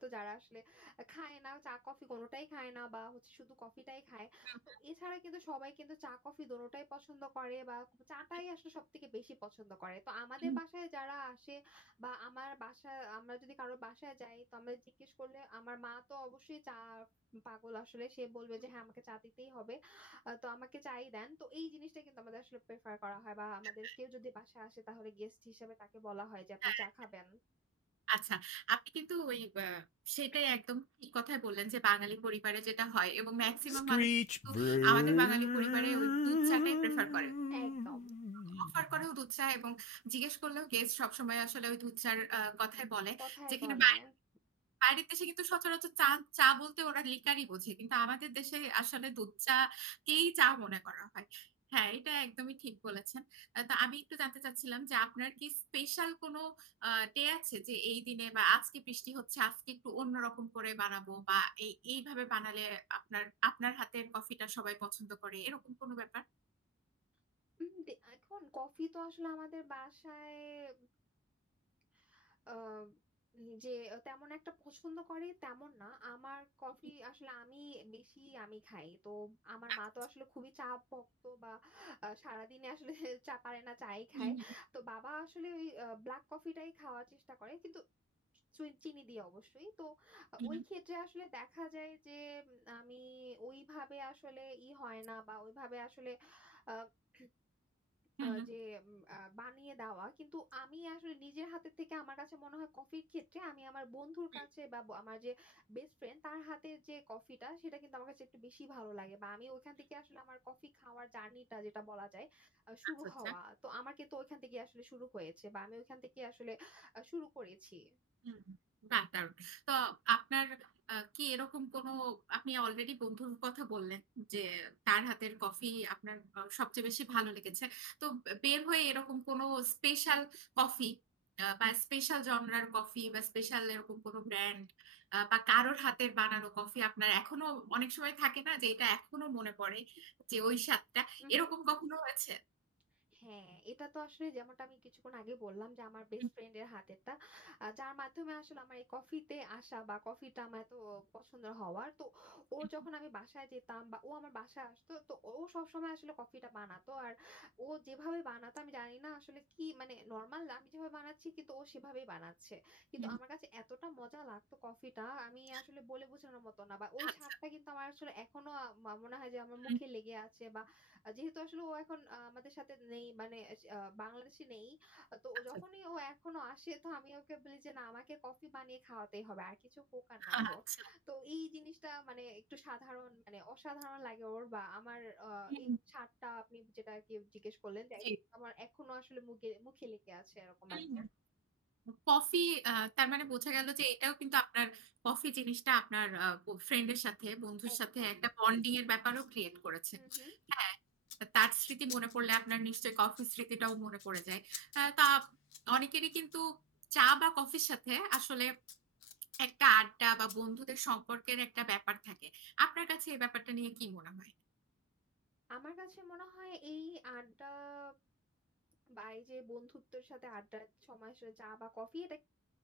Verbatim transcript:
তো যারা আসলে খায় না, চা কফি কোনোটাই খায় না বা হচ্ছে শুধু কফিটাই খায়। এছাড়া কিন্তু সবাই কিন্তু চা কফি দোনোটাই পছন্দ করে বা চাটাই আসলে সবথেকে বেশি পছন্দ করে। তো আমাদের হুম। বাসায় যারা আসে বা আমার বাসায় আমরা যদি কারো বাসায় যাই তো আমরা জিজ্ঞেস করলে আমার মা তো অবশ্যই চা পাগল আসলে। সে বলবে যে হ্যাঁ, আমাকে চা দিতেই হবে। আ তো আমাকে চাই দেন। তো এই জিনিসটা কিন্তু আমাদের আসলে প্রেফার করা হয় বা আমাদের কেউ যদি বাসায় আসে তাহলে গেস্ট হিসেবে তাকে বলা হয় যে আপনি হ্যাঁ, চা হ্যাঁ। খাবেন। আচ্ছা, আপনি কিন্তু ওই আ সেটাই একদম ঠিক কথাই বললেন যে বাঙালি পরিবারে যেটা হয় এবং মেক্সিমাম মানুষ Screech! কিন্তু আমাদের বাঙালি পরিবারে ওই দুধ চাটাই প্রেফার করে। একদম। অফার করেও দুধ চা এবং জিজ্ঞেস করলেও গেস্ট সবসময় আসলে ওই দুধ চার আ কথাই বলে। কথাই যেখানে বলে। বাইরে বাইরের দেশে কিন্তু সচরাচর চা, চা বলতে ওরা লিকারই বোঝে। কিন্তু আমাদের দেশে আসলে দুধ চাকেই চা মনে করা হয়। হ্যাঁ, এটা একদমই ঠিক বলেছেন। আ তো আমি একটু জানতে চাচ্ছিলাম যে আপনার কি স্পেশাল কোনো আ ডে আছে যে এই দিনে বা আজকে বৃষ্টি হচ্ছে, আজকে একটু অন্যরকম করে বানাবো বা এই এইভাবে বানালে আপনার আপনার হাতের কফিটা সবাই পছন্দ করে এরকম কোনো ব্যাপার? উম দে এখন কফি তো আসলে আমাদের বাসায় আ যে তেমন একটা পছন্দ করে তেমন না। আমার কফি আসলে আমি বেশি আমি খাই। তো আমার মা তো আসলে খুবই চা ভক্ত বা আ সারাদিনে আসলে চা পারে না, চাই খায়। হুম, হুম। তো বাবা আসলে ওই আ ব্লাক কফিটাই খাওয়ার চেষ্টা করে। কিন্তু চুই চিনি দিয়ে অবশ্যই। তো আ হুম, ওই হুম। ক্ষেত্রে আসলে দেখা যায় যে উম আমি ওইভাবে আসলে ই হয় না বা ওইভাবে আসলে আ আ হুম, হুম। যে উম আ বানিয়ে দেওয়া। কিন্তু আমি আসলে নিজের হাতের থেকে আমার কাছে মনে হয় কফির ক্ষেত্রে আমি আমার বন্ধুর কাছে বা ব আমার যে বেস্ট ফ্রেন্ড তার হাতের যে কফিটা সেটা কিন্তু আমার কাছে একটু বেশি ভালো লাগে। বা আমি ওইখান থেকে আসলে আমার কফি খাওয়ার জার্নিটা যেটা বলা যায় আ শুরু আচ্ছা, আচ্ছা। হওয়া। তো আমার কিন্তু ওইখান থেকেই আসলে শুরু হয়েছে বা আমি ওইখান থেকেই আসলে আ শুরু করেছি। হুম, বাহ! দারুণ। তো আপনার আ কি এরকম কোনো আপনি অলরেডি বন্ধুর কথা বললেন যে, তার হাতের কফি আপনার আ সবচেয়ে বেশি ভালো লেগেছে। তো বে বের হয়ে এরকম কোনো স্পেশাল কফি আ বা স্পেশাল জনরার কফি বা স্পেশাল এরকম কোনো ব্র্যান্ড আ বা কারোর হাতের বানানো কফি আপনার এখনো অনেক সময় থাকে না যে, এটা এখনো মনে পড়ে যে, ওই স্বাদটা। হু, হু। এরকম কখনো হয়েছে? হ্যাঁ, এটা তো আসলে যেমনটা আমি কিছুক্ষণ আগে বললাম যে আমার বেস্ট হুম, ফ্রেন্ড এর হাতেরটা। আ যার মাধ্যমে আসলে আমার এই কফিতে আসা বা কফিটা আমার এত পছন্দের হওয়ার। তো ওর হুম, যখন আমি বাসায় যেতাম বা ও আমার বাসায় আসতো তো ও সবসময় আসলে কফিটা বানাতো। আর ও যেভাবে বানাতো আমি জানি না আসলে কি মানে নরমাল আমি যেভাবে বানাচ্ছি কিন্তু ও সেভাবেই বানাচ্ছে। কিন্তু হুম। আমার কাছে এতটা মজা লাগতো কফিটা আমি আসলে বলে বোঝানোর মতো না। বা ওই আচ্ছা। স্বাদটা কিন্তু আমার আসলে এখনো আ মা মনে হয় যে আমার হুম, মুখে লেগে আছে বা আ যেহেতু আসলে ও এখন আ আমাদের সাথে নেই মানে আ বাংলাদেশে নেই। তো ও আচ্ছা, যখনই ও এখনো আসে তো আমি ওকে বলি যে, "না আমাকে কফি বানিয়ে খাওয়াতেই হবে। আর কিছু হোক আর না হোক।" আচ্ছা। তো এই জিনিসটা মানে একটু সাধারণ মানে অসাধারণ লাগে ওর বা আমার আ এই হুম, স্বাদটা আপনি যেটা আরকি জিজ্ঞেস করলেন যে জি। আমার এখনো আসলে মুগে মুখে লেগে আছে এরকম হুম, আরকি। হুম। কফি আ তার মানে বোঝা গেল যে এটাও কিন্তু আপনার কফি জিনিসটা আপনার আ ব ফ্রেন্ড এর সাথে, বন্ধুর সাথে একদম। একটা বন্ডিং এর ব্যাপারও ক্রিয়েট করেছে। হুম, হুম। হ্যাঁ, তার স্মৃতি মনে পড়লে আপনার নিশ্চয়ই কফির স্মৃতিটাও মনে পড়ে যায়। আ তা অনেকেরই কিন্তু চা বা কফির সাথে আসলে একটা আড্ডা বা বন্ধুদের সম্পর্কের একটা ব্যাপার থাকে। আপনার কাছে এই ব্যাপারটা নিয়ে কি মনে হয়? আমার কাছে মনে হয় এই আড্ডা বা এই যে বন্ধুত্বের সাথে আড্ডার সময় আসলে চা বা কফি এটা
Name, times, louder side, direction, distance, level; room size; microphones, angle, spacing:
voice 1, 0.0-17.1 17.3-27.4 30.3-30.4 33.4-33.8 37.5-38.2 43.2-44.1 67.6-70.9 71.9-73.0 73.3-87.8 88.5-97.3 98.2-118.0 141.2-141.5 143.1-185.7 185.9-188.0 188.3-191.0 197.6-198.1 199.9-200.4 215.5-218.0 218.9-222.2, equal, 5° right, 0.8 m, -50 dB
voice 2, 28.1-34.1 34.5-37.3 38.6-44.0 44.8-51.5 51.7-56.5 56.8-66.2 79.7-79.8 84.1-84.4 90.4-90.6 98.2-98.5 113.2-113.3 118.2-118.6 118.9-131.0 131.4-142.4 146.2-146.3 163.0-163.2 167.0-167.1 169.6-169.8 180.2-180.6 185.5-185.8 188.0-188.2 190.7-191.1 191.9-200.8 201.2-205.3 205.7-206.6 206.9-208.6 209.4-214.3, right 8 dB, 80° right, 0.4 m, -36 dB
sound 1, 33.7-39.0, left 4 dB, 35° left, 0.3 m, -34 dB
Scissors, 199.1-199.3 200.1-200.2 200.5-200.7 201.1-206.7 207.0-207.2 207.5-207.6 208.1-208.2 208.5-209.5 210.3-210.4, left 8 dB, 80° left, 0.6 m, -49 dB
4.9 x 2.2 x 3.2 m
head